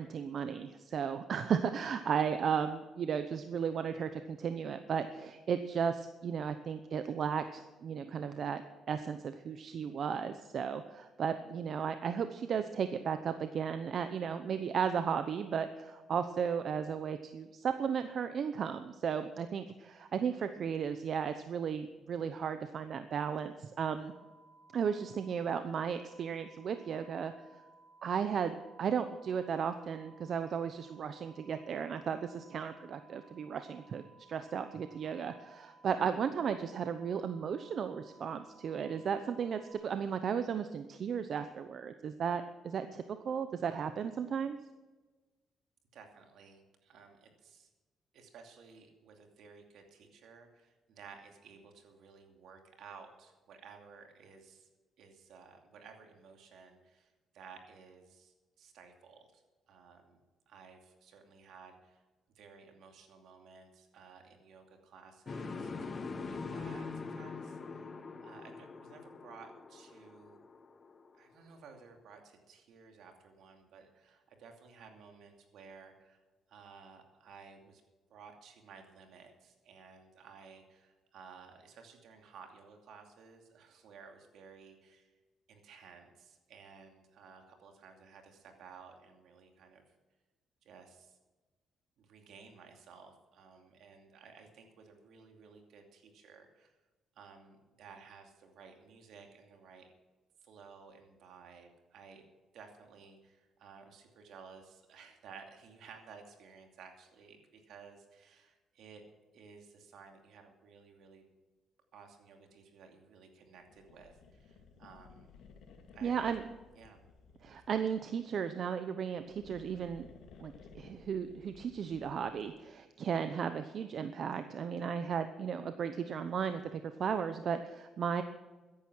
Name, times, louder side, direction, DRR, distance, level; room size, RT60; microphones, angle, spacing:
voice 1, 0.0-8.6 8.9-24.1 24.7-27.3 28.0-34.0 34.3-44.6 116.0-116.4 117.4-120.1 120.4-128.2, right 7 dB, 60° right, 9 dB, 0.8 m, -35 dB
sound 1, 23.8-39.7, right 3 dB, 30° right, 4.9 m, -61 dB
voice 2, 45.9-47.7 48.1-54.7 55.0-60.2 60.5-62.0 62.3-70.4 71.1-76.2 76.5-77.8 78.1-85.1 85.5-89.8 90.6-91.2 92.0-96.7 97.2-99.9 100.4-102.2 102.5-109.0 109.3-111.2 111.9-115.3 115.9-116.3 116.7-117.0, right 5 dB, 75° right, 4 dB, 2.6 m, -56 dB
sound 2, 65.3-71.3, left 4 dB, 40° left, 1.1 m, -43 dB
sound 3, 113.6-118.1 119.0-122.6, left 5 dB, 75° left, 2.3 m, -58 dB
14.0 x 10.5 x 6.2 m, 1.2 s
cardioid pair, 90°, 0 cm